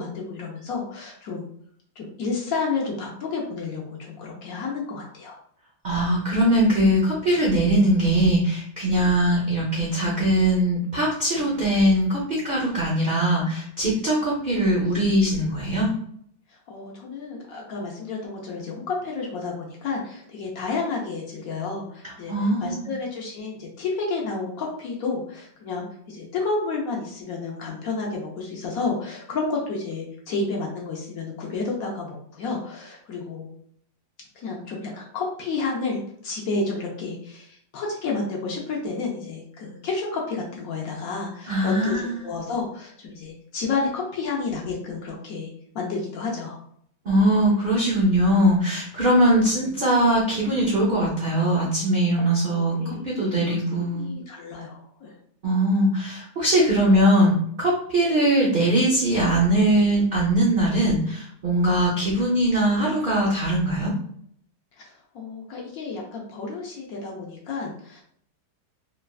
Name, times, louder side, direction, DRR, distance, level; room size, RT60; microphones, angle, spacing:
voice 1, 0.0-1.5 2.0-5.4 16.7-22.3 22.6-33.5 34.4-46.6 52.2-53.0 53.9-55.1 64.8-68.0, left 4 dB, 65° left, -2 dB, 1.0 m, -31 dB
voice 2, 5.8-15.9 22.3-22.9 41.5-42.3 47.0-54.1 55.4-63.9, right 1 dB, 65° right, -5 dB, 0.5 m, -21 dB
3.2 x 2.3 x 2.3 m, 0.66 s
omnidirectional pair, 1.8 m